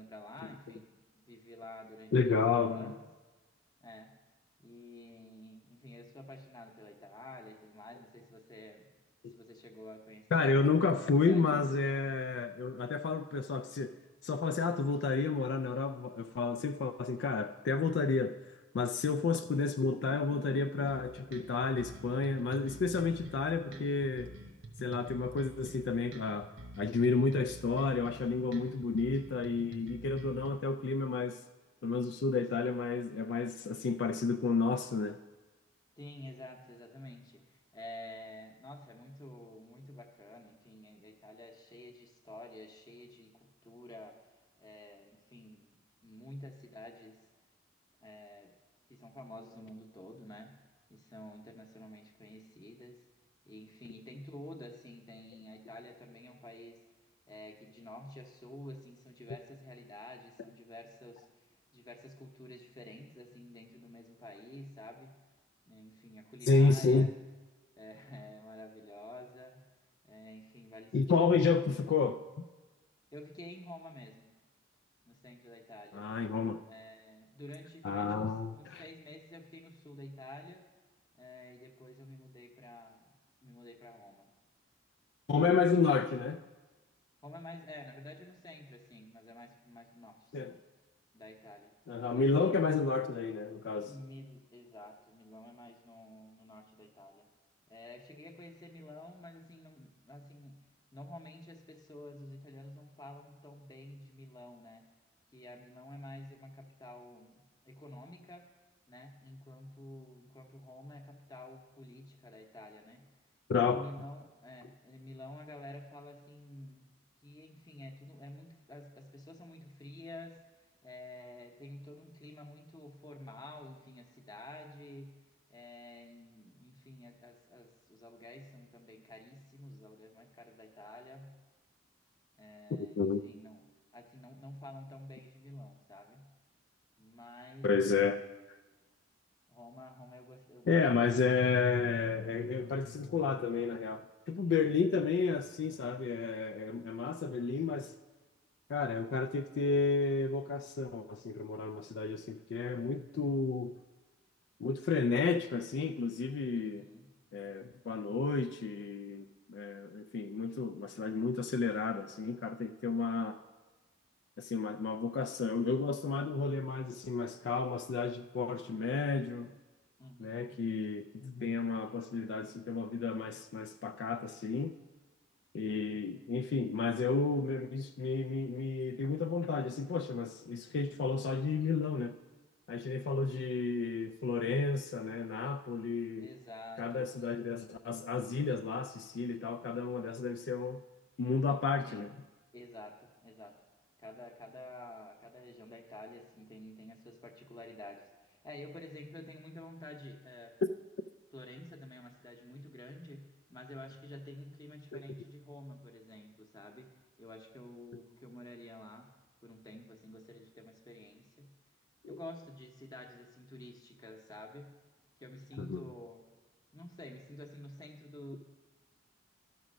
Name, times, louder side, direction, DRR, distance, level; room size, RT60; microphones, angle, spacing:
voice 1, 0.0-3.0 3.8-4.1 4.6-8.9 9.3-10.5 11.3-11.4 36.0-44.2 44.6-47.2 48.0-48.5 48.9-50.6 50.9-53.0 53.4-56.8 57.3-65.2 65.7-67.1 67.8-69.7 70.0-71.6 73.1-74.3 75.1-76.1 76.7-80.6 81.1-83.2 83.4-84.2 85.3-85.4 87.2-90.5 91.1-91.7 92.0-92.3 93.8-97.3 97.7-100.6 100.9-104.8 105.3-108.4 108.9-113.1 113.5-116.9 117.2-120.4 120.8-125.2 125.5-131.3 132.4-133.6 133.9-136.3 137.0-138.1 139.5-140.8 144.6-145.0 156.5-157.1 170.0-170.6 183.3-183.6 186.2-187.1 191.8-192.1 192.5-193.6 194.0-200.5 201.3-206.9 207.2-209.1 209.4-211.5 212.1-214.7 215.2-216.2 216.7-218.4, left 1 dB, 20° left, 4 dB, 0.8 m, -50 dB
voice 2, 2.1-3.0 9.2-9.3 10.3-14.0 14.2-18.4 18.7-24.3 24.8-26.5 26.8-31.4 31.8-35.2 66.5-67.1 70.9-72.5 75.9-76.7 77.8-78.8 85.3-86.4 90.3-90.5 91.9-93.9 113.5-113.9 132.8-133.2 137.6-138.2 140.7-147.9 148.7-153.7 154.6-156.8 157.3-163.4 164.4-169.5 170.2-174.7 175.5-182.2 182.7-186.3 186.8-190.8 191.2-192.1 212.0-212.2 215.6-215.8, left 4 dB, 60° left, 9 dB, 0.3 m, -31 dB
sound 1, 20.9-30.5, right 1 dB, 90° right, 1.1 m, -48 dB
12.0 x 6.3 x 5.1 m, 1.2 s
head